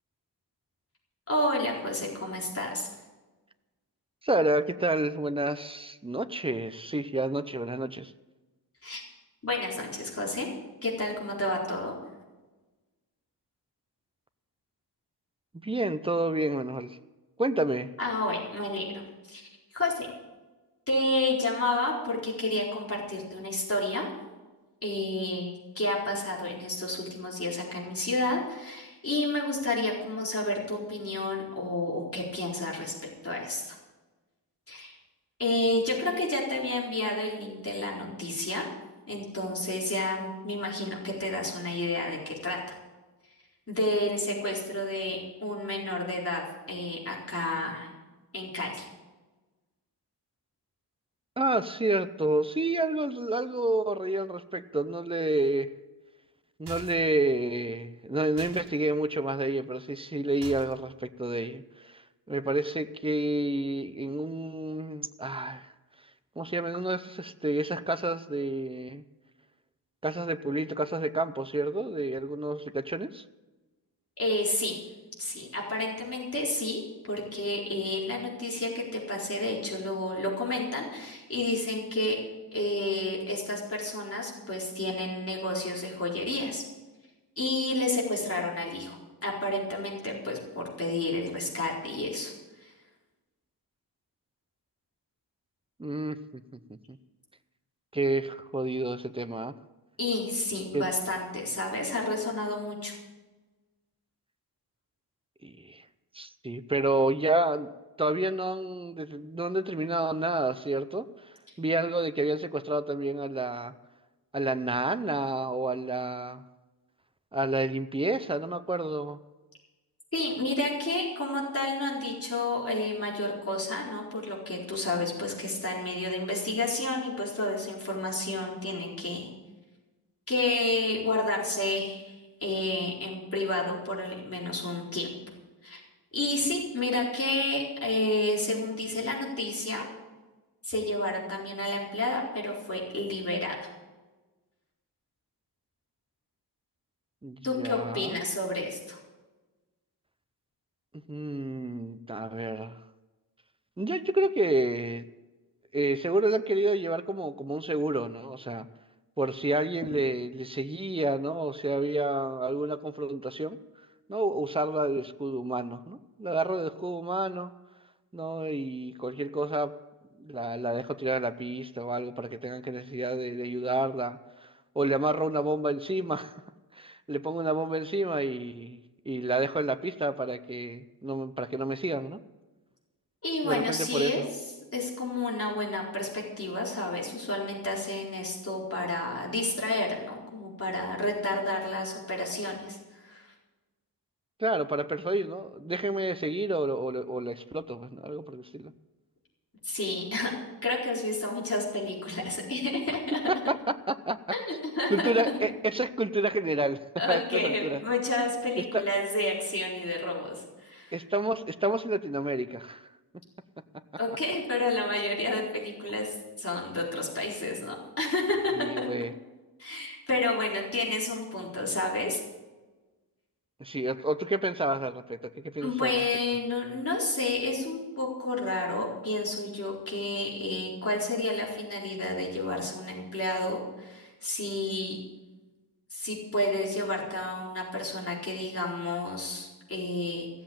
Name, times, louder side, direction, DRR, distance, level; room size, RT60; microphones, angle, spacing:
voice 1, 1.3-2.9 8.8-9.0 9.4-10.5 10.8-11.9 18.0-19.0 19.3-20.1 20.9-24.1 24.8-32.9 33.2-33.7 34.7-35.0 35.4-38.7 39.1-42.8 43.7-47.9 48.3-48.9 74.2-74.8 75.2-76.8 77.1-82.2 82.5-86.6 87.4-92.3 92.6-92.7 100.0-102.9 120.1-129.3 130.3-135.2 135.6-135.8 136.1-139.8 140.6-143.7 147.4-149.0 183.2-184.2 184.7-193.3 199.6-200.3 200.6-203.2 204.3-205.1 207.0-211.0 214.0-218.9 219.6-222.2 225.6-235.0 235.9-240.3, left 2 dB, 35° left, -4 dB, 4.3 m, -30 dB
voice 2, 4.2-8.1 15.6-17.0 17.4-17.9 51.4-55.7 56.6-62.0 62.3-65.7 66.4-69.0 70.0-73.2 95.8-96.6 97.9-99.5 100.7-100.9 105.4-105.8 106.1-107.7 108.0-113.7 114.3-116.4 117.3-119.2 147.2-148.2 151.1-152.8 153.8-155.0 155.7-158.7 159.2-163.6 164.1-167.5 168.1-169.7 170.2-176.4 176.7-178.8 179.1-182.2 183.4-184.3 194.4-198.7 203.3-203.5 203.9-204.2 204.9-206.8 207.1-207.8 208.7-208.8 210.9-212.9 218.6-219.1 223.6-225.9, right 1 dB, 15° right, 12 dB, 0.5 m, -29 dB
bash plastic bike helmet hit with metal pipe window rattle, 56.7-57.2 58.4-58.7 60.4-60.9, right 4 dB, 80° right, 1.7 m, -44 dB
16.0 x 7.8 x 8.7 m, 1.2 s
wide cardioid pair, 145°, 40 cm